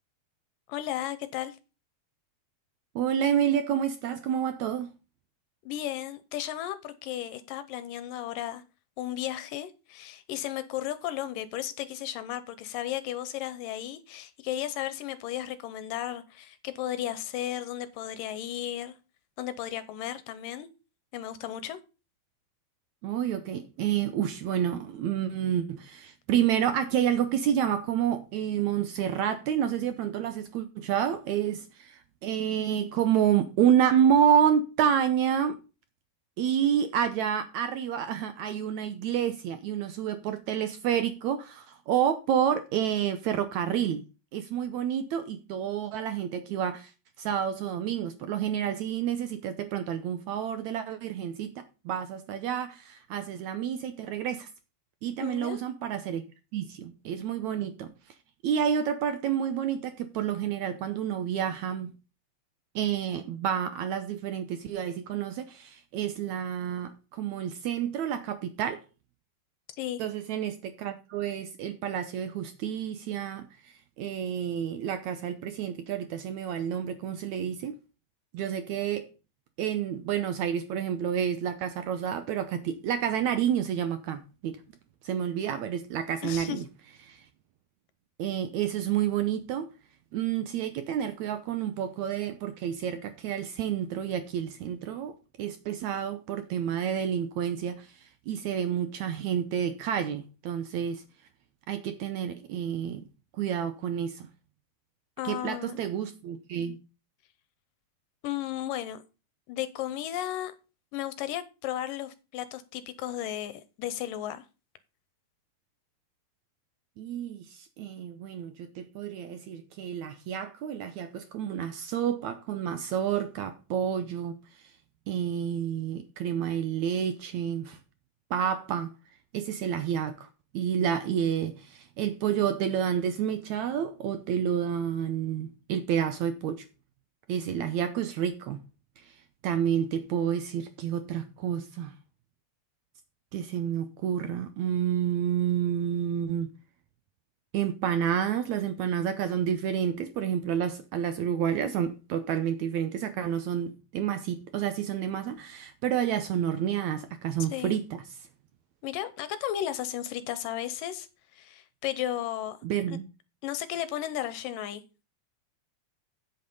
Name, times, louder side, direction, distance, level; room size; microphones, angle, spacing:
voice 1, 0.7-1.6 5.7-8.6 9.0-19.0 19.4-20.7 21.1-21.8 55.2-55.6 69.8-70.0 86.2-86.6 105.2-105.8 108.2-109.0 109.5-110.5 110.9-114.4 157.5-157.7 158.8-161.1 161.3-162.6 162.9-163.0 163.4-164.8, left 12 dB, 80° left, 2.3 m, -34 dB
voice 2, 2.9-4.9 23.0-35.6 36.4-44.0 44.3-46.9 47.2-54.5 55.0-56.2 56.5-57.9 58.4-61.9 62.7-68.8 70.0-77.7 78.3-79.1 79.6-84.6 85.0-86.6 87.0-87.3 88.2-89.7 90.1-101.0 101.7-103.1 103.3-104.3 105.2-106.8 117.0-124.6 125.1-127.8 128.3-128.9 129.3-130.3 130.5-136.6 137.3-138.6 139.0-141.9 143.3-146.5 147.5-158.2 162.6-163.1, right 9 dB, 75° right, 1.7 m, -29 dB
8.1 x 7.8 x 5.3 m
omnidirectional pair, 4.1 m